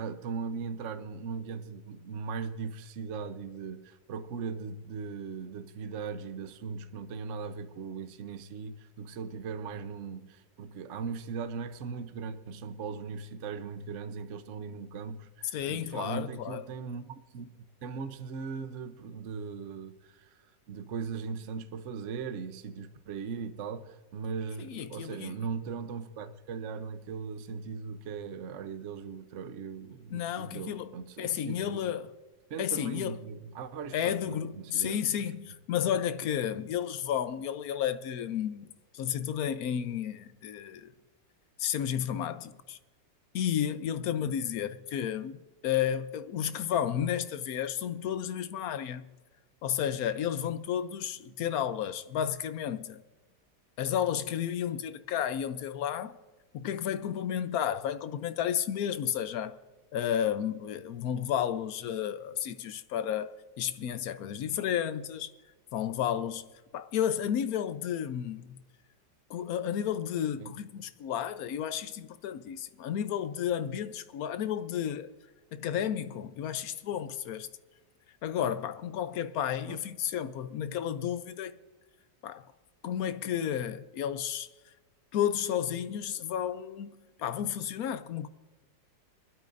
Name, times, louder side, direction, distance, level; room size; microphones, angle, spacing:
voice 1, 0.0-17.5 17.8-20.4 20.7-31.8 32.5-35.0 44.2-44.3 70.4-70.5 79.7-79.8, right 5 dB, 55° right, 0.9 m, -39 dB
voice 2, 15.5-16.6 24.6-25.4 30.1-32.1 32.6-33.2 33.9-40.9 41.6-42.8 43.3-49.1 49.6-53.0 53.8-56.2 56.5-59.6 59.9-65.3 65.7-66.5 66.7-68.6 69.3-75.1 75.5-77.5 78.2-81.6 82.2-82.4 82.8-84.5 85.1-88.3, left 9 dB, 65° left, 1.0 m, -32 dB
23.5 x 12.5 x 2.6 m
omnidirectional pair, 1.9 m